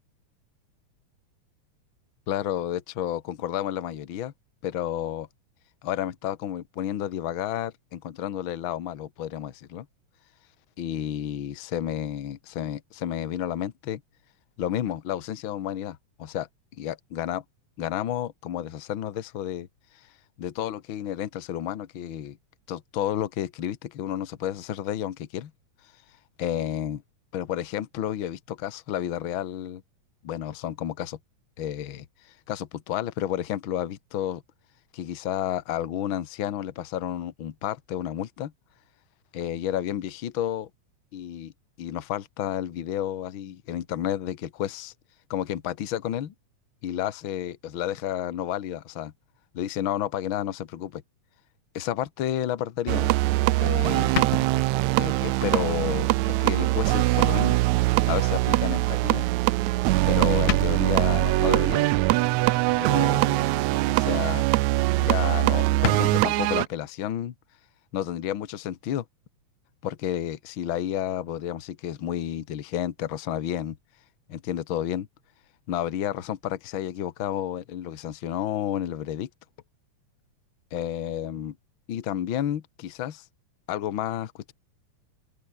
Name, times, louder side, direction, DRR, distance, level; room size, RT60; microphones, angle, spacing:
voice 1, 2.3-4.3 4.6-5.3 5.8-9.9 10.8-14.0 14.6-16.5 16.8-17.4 17.8-19.7 20.4-22.4 22.7-25.5 26.4-27.0 27.3-29.8 30.2-31.2 31.6-32.0 32.5-34.4 34.9-38.5 39.3-40.7 41.1-41.5 41.8-44.9 45.3-46.3 46.8-49.1 49.5-51.0 51.7-53.1 53.6-54.2 55.0-57.6 58.1-59.3 60.0-61.9 62.8-64.5 65.0-67.3 67.9-69.0 69.8-73.8 74.3-75.1 75.7-79.3 80.7-81.6 81.9-83.2 83.7-84.5, left 11 dB, 50° left, 1.7 m, -31 dB
sound 1, 52.9-66.7, right 19 dB, 80° right, 1.8 m, -22 dB
sound 2, 53.3-53.4 54.1-55.1 55.7-56.0 56.4-56.5 57.8-57.9 59.6-59.9 60.2-60.3 60.5-61.1 63.0-63.5 63.9-64.1 64.5-64.6 64.8-64.9 65.2-65.3 65.6-66.1, left 12 dB, 65° left, 2.4 m, -31 dB
open air
omnidirectional pair, 3.5 m